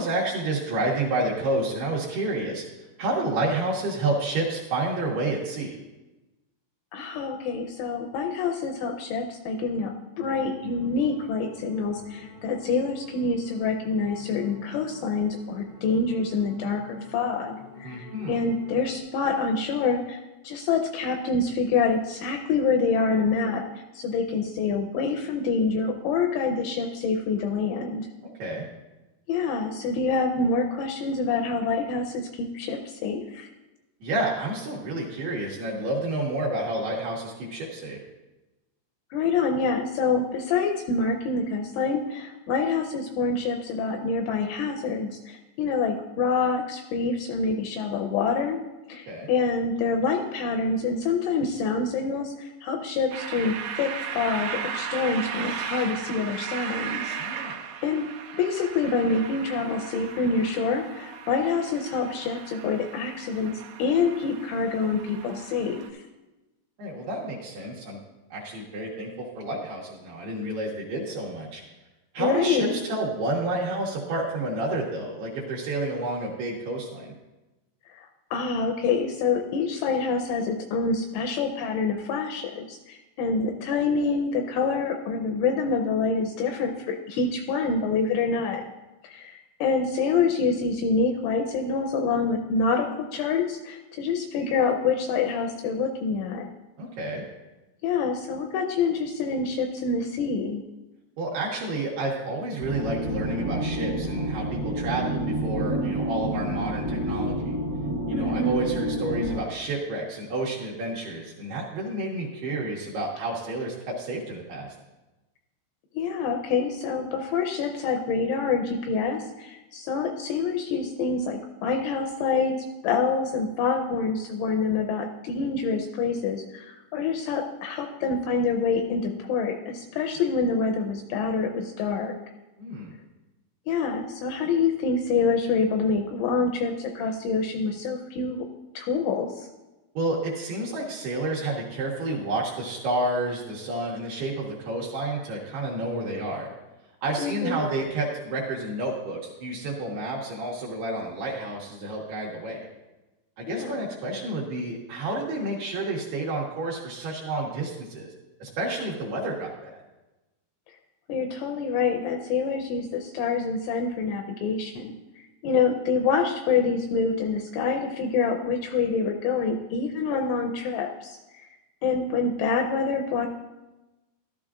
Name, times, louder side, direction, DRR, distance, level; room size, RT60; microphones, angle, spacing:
voice 1, 0.0-2.7 3.0-5.8 17.8-18.4 28.4-28.7 34.0-38.0 49.1-49.3 57.2-57.6 66.8-68.0 68.3-71.6 72.1-77.1 96.8-97.2 101.2-107.5 108.1-114.7 132.6-132.9 139.9-146.5 147.0-152.7 153.4-158.1 158.4-159.8, right 2 dB, 65° right, -5 dB, 2.7 m, -30 dB
voice 2, 6.9-23.6 23.9-28.1 29.3-33.5 39.1-48.6 48.9-57.4 57.8-58.1 58.4-66.0 72.2-72.7 77.9-88.6 89.0-96.5 97.8-100.6 108.1-108.6 115.9-122.5 122.8-132.2 133.7-138.5 138.8-139.5 147.2-147.7 153.5-153.8 161.1-165.0 165.4-171.5 171.8-173.4, left 4 dB, 85° left, 4 dB, 2.8 m, -26 dB
sound 1, 10.1-19.0, left 4 dB, 50° left, 0.9 m, -46 dB
sound 2, 53.1-65.9, right 7 dB, 90° right, 2.3 m, -36 dB
sound 3, 102.6-109.4, right 1 dB, 40° right, 1.5 m, -29 dB
14.0 x 12.0 x 2.4 m, 1.0 s
omnidirectional pair, 6.0 m